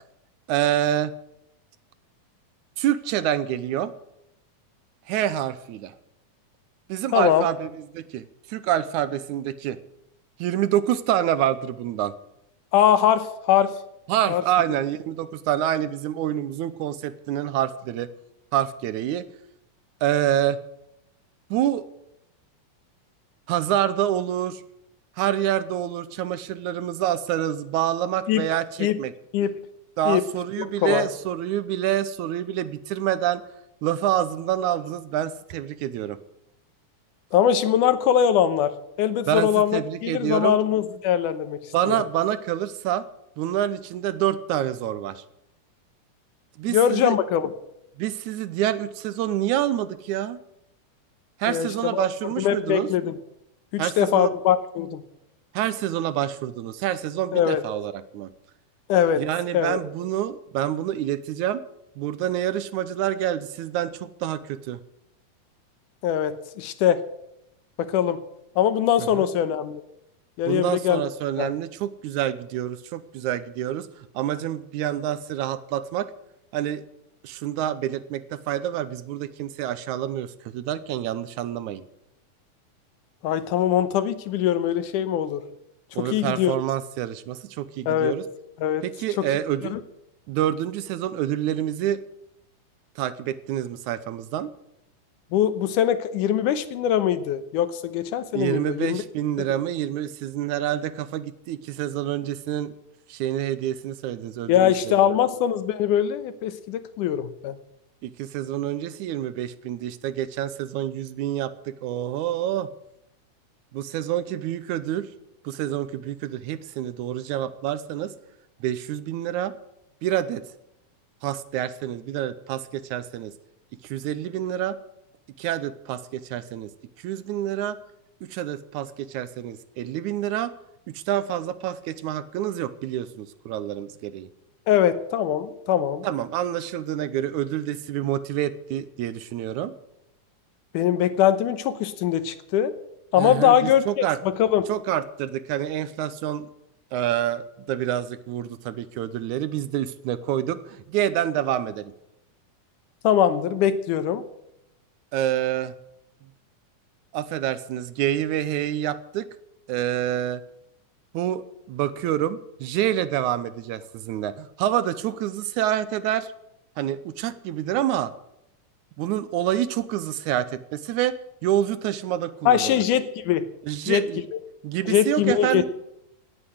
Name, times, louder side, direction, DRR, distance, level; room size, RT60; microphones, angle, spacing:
voice 1, 0.5-1.1 2.8-3.9 5.1-5.9 6.9-9.8 10.4-12.1 14.1-18.1 18.5-19.3 20.0-20.6 21.5-21.9 23.5-24.6 25.2-29.1 30.0-33.4 33.8-36.2 39.3-40.6 41.7-43.0 43.4-45.2 46.6-47.2 48.0-50.4 51.4-52.9 53.8-54.3 55.5-58.3 59.2-61.6 62.0-64.8 69.1-69.3 70.5-73.9 74.1-76.1 76.5-76.8 77.2-81.8 85.9-88.3 88.8-89.7 90.3-92.0 93.0-94.5 98.3-102.7 103.1-105.0 108.0-112.7 113.7-115.1 115.4-118.1 118.6-119.5 120.0-120.4 121.2-123.3 123.8-124.8 125.4-126.7 127.0-127.8 128.2-130.5 130.9-134.3 136.0-139.7 143.2-144.2 144.7-146.5 146.9-151.9 155.1-155.7 157.1-159.3 159.7-160.4 161.1-166.3 166.8-168.1 169.0-172.8 173.7-174.2 174.6-175.6, right 12 dB, 75° right, 15 dB, 2.1 m, -27 dB
voice 2, 7.1-7.4 12.7-13.7 14.3-14.4 28.3-28.4 28.8-29.0 29.3-29.5 30.1-30.2 30.8-31.1 37.3-38.7 39.0-41.6 41.9-42.0 46.7-47.5 51.5-52.0 52.4-53.2 53.7-55.0 57.3-57.6 58.9-59.2 59.5-59.8 66.0-67.0 67.8-68.2 68.6-69.8 70.4-71.0 71.4-71.5 83.2-85.4 86.1-86.6 87.9-88.2 88.6-88.8 89.2-89.3 89.7-89.8 95.3-99.0 104.5-107.6 134.7-136.1 140.7-142.7 143.1-144.0 144.4-144.6 153.0-154.2 172.5-173.5 173.9-174.0 174.9-175.6, left 10 dB, 80° left, 12 dB, 2.5 m, -22 dB
18.5 x 8.0 x 7.9 m, 0.82 s
omnidirectional pair, 3.6 m